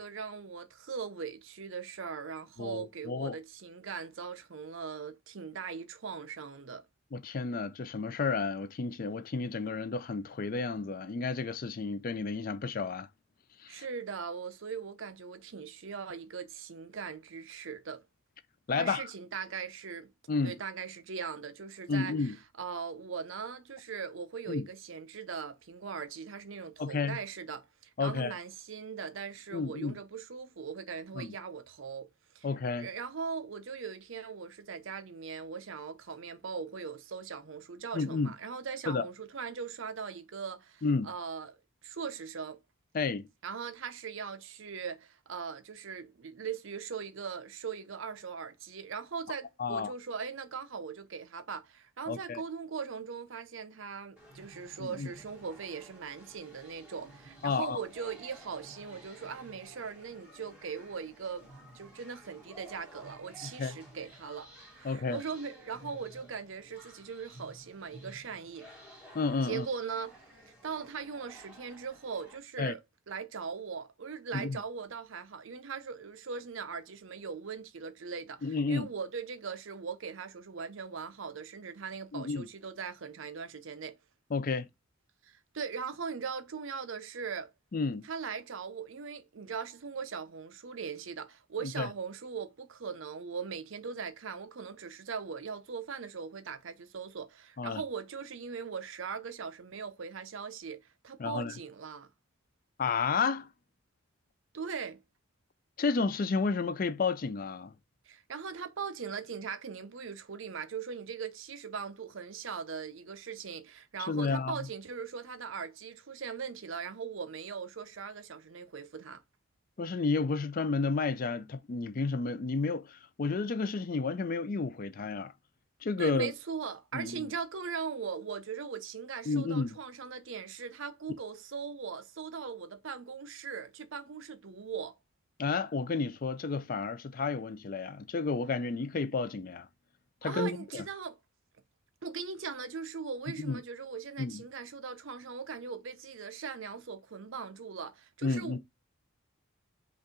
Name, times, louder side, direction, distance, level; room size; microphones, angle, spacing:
voice 1, 0.0-6.9 13.7-18.0 18.7-20.1 20.4-22.3 22.6-32.1 32.3-32.5 32.7-41.6 41.8-42.6 43.4-68.7 69.4-70.2 70.6-72.8 73.1-84.0 85.2-87.5 88.0-102.1 104.5-105.0 108.1-119.2 126.0-135.0 140.2-141.2 142.0-148.6, right 6 dB, 65° right, 0.6 m, -40 dB
voice 2, 2.6-3.3 7.1-13.1 13.6-13.8 18.7-19.1 20.3-20.6 21.9-22.4 24.5-24.7 26.8-27.2 28.0-28.3 29.5-30.0 31.2-31.3 32.4-32.9 37.9-38.3 38.9-39.1 40.8-41.1 42.9-43.3 49.6-49.9 52.1-52.4 54.8-55.1 57.4-57.8 63.4-63.8 64.8-65.2 69.1-69.7 72.6-72.7 74.3-74.6 78.4-78.9 82.1-82.5 84.3-84.7 87.7-88.1 91.6-91.9 97.6-97.8 101.2-101.6 102.8-103.5 105.8-107.7 114.0-114.7 119.8-125.3 125.8-126.3 126.9-127.3 129.3-129.8 135.4-139.7 140.2-140.8 143.4-143.6 144.2-144.4 148.2-148.6, left 4 dB, 40° left, 0.4 m, -32 dB
zoo insideexhibit, 54.2-72.4, right 1 dB, 5° right, 1.6 m, -54 dB
5.3 x 2.5 x 3.7 m
head